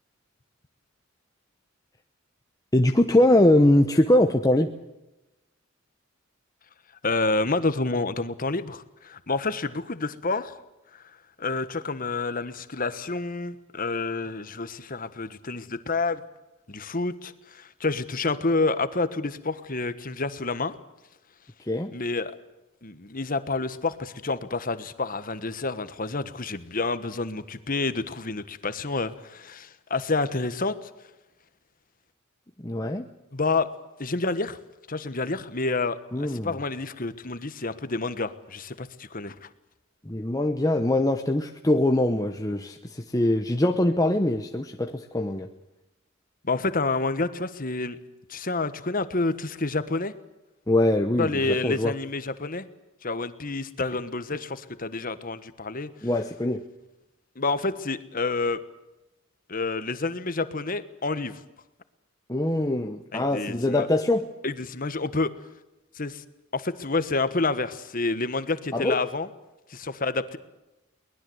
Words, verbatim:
Et du coup, toi, euh, tu fais quoi dans ton temps libre? Euh, moi, dans mon, dans mon temps libre, bah, en fait, je fais beaucoup de sport. Euh, tu vois, comme euh, la musculation. Euh, je vais aussi faire un peu du tennis de table, du foot. Tu vois, j'ai touché un peu, un peu à tous les sports qui, qui me viennent sous la main. Ok. Mais, euh, mis à part le sport, parce que tu vois, on peut pas faire du sport à vingt-deux heures, vingt-trois heures. Du coup, j'ai bien besoin de m'occuper et de trouver une occupation euh, assez intéressante. Ouais. Bah, j'aime bien lire. Tu vois, j'aime bien lire. Mais euh, c'est pas Hmm. vraiment les livres que tout le monde lit, c'est un peu des mangas. Je sais pas si tu connais. Des mangas. Moi, non, je t'avoue, je suis plutôt roman, moi. Je, je- c'est, c'est- J'ai déjà entendu parler, mais je t'avoue, je sais pas trop c'est quoi un manga. Bah, en fait, un manga, tu vois, c'est. Tu sais, un- tu connais un peu tout ce qui est japonais? Ouais, Tu oui, vois, le les, Japon, je les vois. animés japonais? Tu vois, One Piece, Dragon Ball Z, je pense que tu as déjà entendu parler. Ouais, c'est connu. Bah, en fait, c'est euh, euh, les animés japonais en livre, Hmm. avec Ah, c'est des des images. adaptations? Avec des images. On peut. c'est- En fait, ouais, c'est un peu l'inverse. C'est les mangas qui Ah étaient là bon? avant, qui se sont fait adapter.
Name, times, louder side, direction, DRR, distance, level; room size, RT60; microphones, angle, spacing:
voice 1, 2.7-4.7 21.6-21.9 32.6-33.1 36.1-36.6 40.0-45.5 50.7-51.9 56.0-56.6 62.3-64.3 68.7-69.0, left 1 dB, 15° left, 5 dB, 0.9 m, -22 dB
voice 2, 7.0-10.5 10.9-11.0 11.4-16.2 16.7-20.7 21.9-22.3 22.8-30.7 33.3-33.7 34.0-34.6 34.9-39.5 46.4-48.0 48.3-50.1 51.2-52.6 53.0-55.9 57.4-58.6 59.5-61.4 63.1-63.9 64.4-65.3 66.0-66.2 66.5-69.3 69.7-70.4, left 3 dB, 40° left, 12 dB, 1.4 m, -29 dB
23.0 x 20.0 x 8.0 m, 0.99 s
head